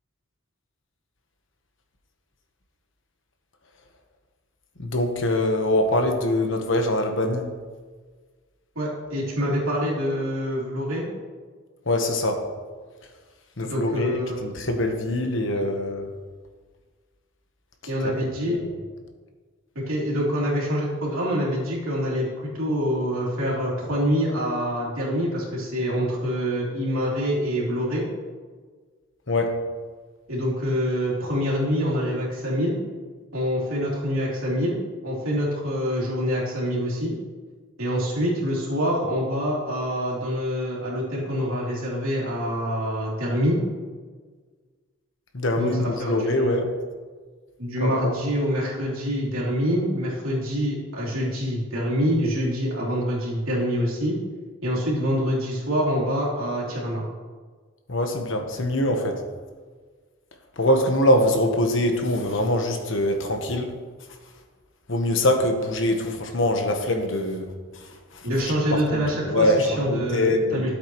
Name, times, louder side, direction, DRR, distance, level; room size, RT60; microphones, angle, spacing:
voice 1, 4.8-7.5 11.9-12.4 13.6-16.1 18.0-18.8 29.3-29.6 45.3-46.7 47.8-48.1 57.9-59.2 60.6-63.7 64.1-64.2 64.9-67.5 67.7-70.7, left 1 dB, 65° left, 4 dB, 1.2 m, -24 dB
voice 2, 8.7-11.1 13.6-14.4 17.9-18.6 19.7-28.0 30.3-32.8 33.3-34.8 35.0-37.1 37.8-43.6 45.6-46.6 47.6-54.2 54.6-57.1 68.2-70.7, equal, 90° right, -5 dB, 3.3 m, -26 dB
13.0 x 8.0 x 3.1 m, 1.5 s
head